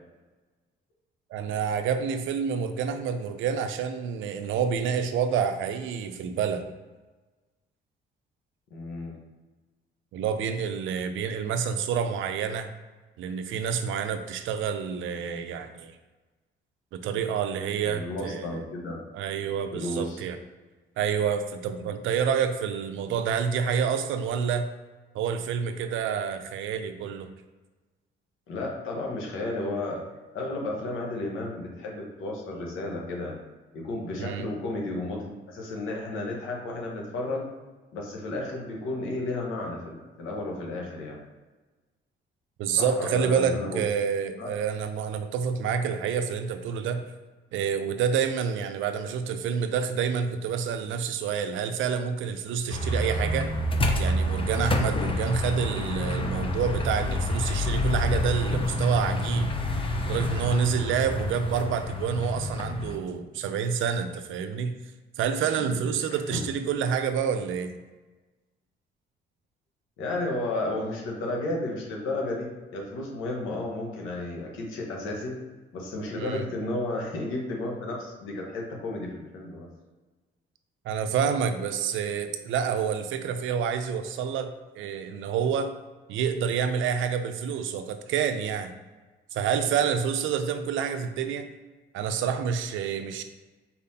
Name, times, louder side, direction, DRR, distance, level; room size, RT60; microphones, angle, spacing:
voice 1, 1.3-6.6 10.1-12.7 13.2-16.0 17.0-18.6 19.1-20.4 21.0-24.7 25.1-27.3 34.2-34.5 42.6-47.0 47.5-53.5 54.0-59.5 60.1-64.7 65.2-67.7 76.2-76.4 80.8-85.7 86.1-88.7 89.3-91.5 91.9-93.2, right 7 dB, 80° right, 9 dB, 0.4 m, -28 dB
voice 2, 8.7-9.1 17.8-19.0 19.7-20.2 28.5-30.0 30.3-33.3 33.7-37.5 37.9-41.2 42.7-43.8 44.4-44.5 65.7-65.8 66.1-66.4 70.0-75.4 75.7-79.7, left 2 dB, 90° left, -1 dB, 1.1 m, -33 dB
sound 1, 52.7-63.0, left 1 dB, 25° left, 0.6 m, -28 dB
4.3 x 3.7 x 2.8 m, 1.2 s
cardioid pair, 90°, 20 cm